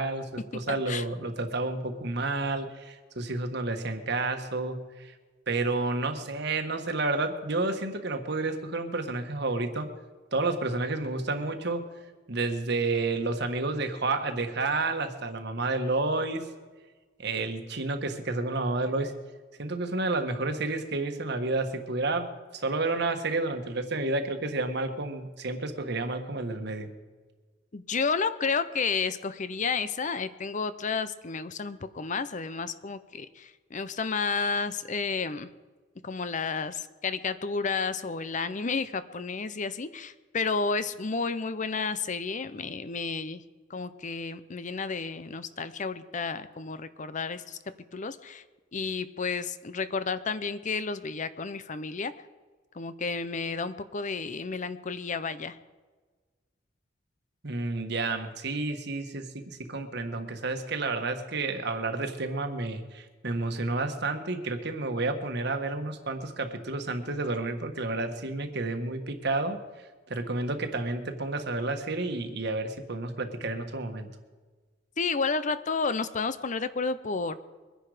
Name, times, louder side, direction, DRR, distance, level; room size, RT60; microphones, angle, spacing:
voice 1, 0.0-5.1 5.5-9.9 10.3-11.8 12.3-16.4 17.2-19.2 19.6-26.9 57.4-69.6 70.1-74.1, right 3 dB, 60° right, 7 dB, 1.5 m, -30 dB
voice 2, 27.7-35.5 36.0-43.4 43.7-47.6 47.9-48.4 48.7-52.1 52.7-55.6 75.0-77.4, left 4 dB, 40° left, 13 dB, 0.7 m, -31 dB
23.0 x 10.5 x 5.0 m, 1.4 s
head